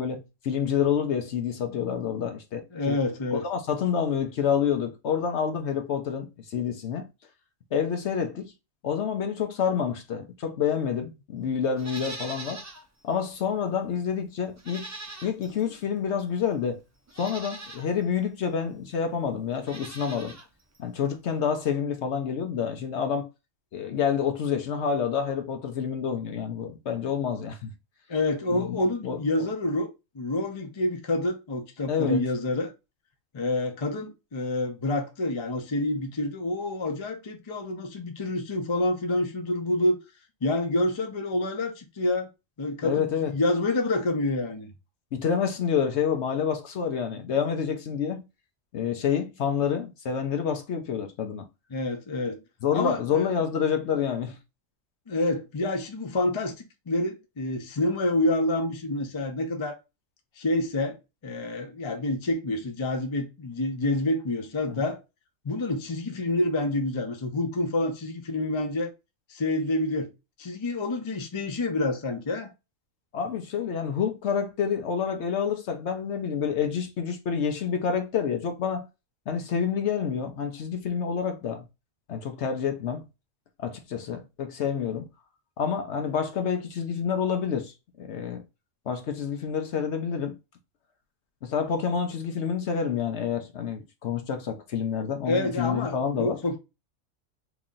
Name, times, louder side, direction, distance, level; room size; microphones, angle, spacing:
voice 1, 0.0-3.0 3.3-7.1 7.7-8.5 8.8-12.6 13.0-16.8 17.1-20.3 20.8-23.3 23.7-27.7 28.5-29.2 31.9-32.2 42.8-43.3 45.1-48.3 48.7-51.5 52.6-54.4 64.7-64.9 73.1-78.9 79.3-81.7 82.1-83.0 83.6-85.0 85.6-88.4 88.9-90.4 91.4-96.4, left 7 dB, 65° left, 0.9 m, -28 dB
voice 2, 2.7-3.4 28.1-32.7 33.3-40.0 40.4-42.3 42.6-44.7 51.7-52.4 52.7-53.3 55.1-56.5 56.9-59.8 60.4-65.0 65.4-68.9 69.3-70.1 70.4-72.5 95.3-96.6, left 2 dB, 30° left, 0.6 m, -28 dB
Livestock farm animals working animals, 11.8-12.8 13.2-13.3 14.6-15.6 16.4-16.5 17.1-17.9 19.5-20.5 20.7-20.8, right 2 dB, 25° right, 0.4 m, -41 dB
3.1 x 2.7 x 3.7 m
omnidirectional pair, 1.3 m